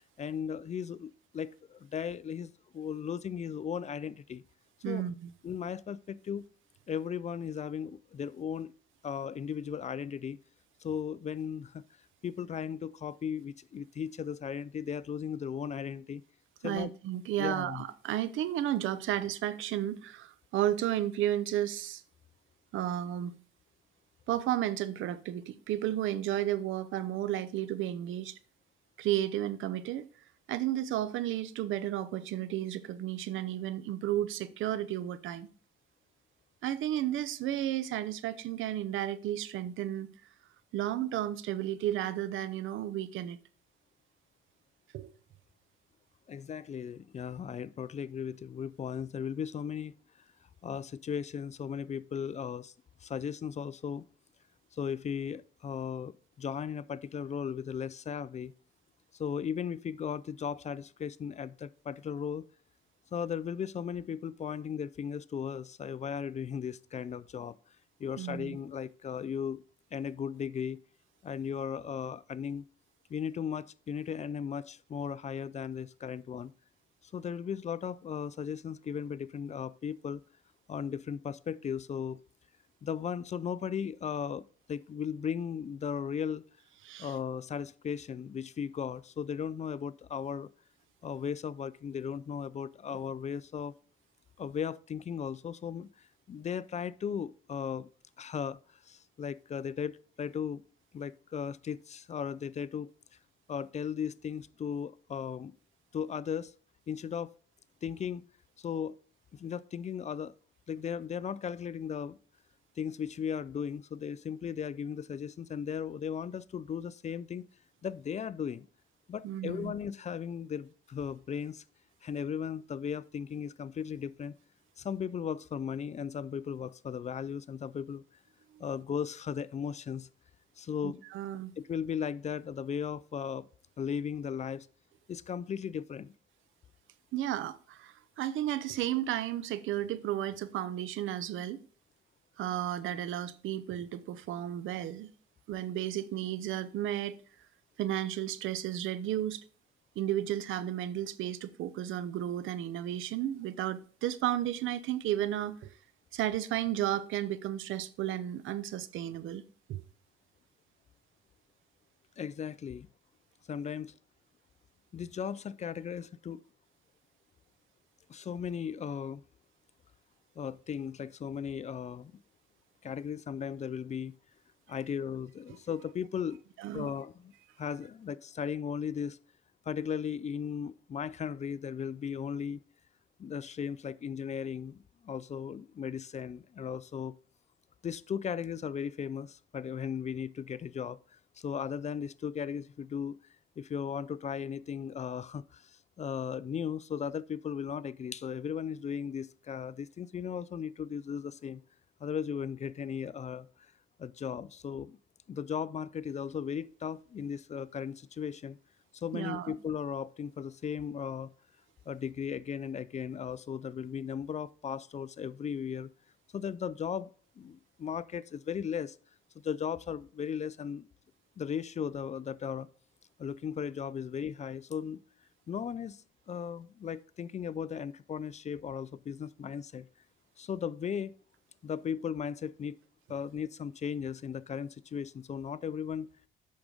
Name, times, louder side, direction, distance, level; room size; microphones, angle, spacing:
voice 1, 0.2-4.4 4.9-5.1 5.4-6.4 6.9-8.7 9.0-10.4 10.8-11.8 12.2-16.2 16.6-16.9 17.4-17.8 46.3-49.9 50.6-52.7 53.0-54.1 54.7-58.5 59.2-62.5 63.1-67.6 68.0-69.6 69.9-70.8 71.2-72.6 73.1-76.5 77.0-80.2 80.7-82.2 82.8-86.4 87.0-90.5 91.0-93.7 94.4-97.9 98.2-100.6 100.9-102.9 103.5-105.5 105.9-106.5 106.9-107.3 107.8-108.3 108.6-109.0 109.3-110.4 110.7-112.2 112.8-117.4 117.8-118.7 119.1-121.6 122.0-124.4 124.8-128.0 128.6-130.1 130.6-131.0 131.6-133.5 133.8-134.7 135.1-136.1 162.2-162.9 163.5-163.9 164.9-166.4 168.1-169.2 170.4-172.1 172.8-174.1 174.7-176.4 176.7-177.3 177.6-179.2 179.7-182.6 183.2-187.2 187.8-193.2 193.6-201.6 202.0-203.5 204.0-205.0 205.3-208.6 208.9-211.3 211.9-215.9 216.3-217.1 217.4-219.0 219.4-220.9 221.4-222.7 223.2-225.0 225.5-226.0 226.3-229.9 230.4-231.1 231.6-232.8 233.1-236.1, left 7 dB, 35° left, 0.4 m, -36 dB
voice 2, 4.8-5.3 16.6-22.0 22.7-23.4 24.3-28.4 29.0-30.1 30.5-35.5 36.6-40.1 40.7-43.4 44.9-45.1 68.2-68.6 86.8-87.1 92.9-93.0 119.2-119.7 128.5-128.6 130.8-131.5 137.1-141.6 142.4-145.1 145.5-147.2 147.8-149.4 150.0-155.8 156.1-159.4 159.7-159.8 175.5-175.6 176.6-176.9 209.1-209.5, right 12 dB, 80° right, 0.6 m, -33 dB
8.3 x 6.2 x 3.8 m
cardioid pair, 90°, 20 cm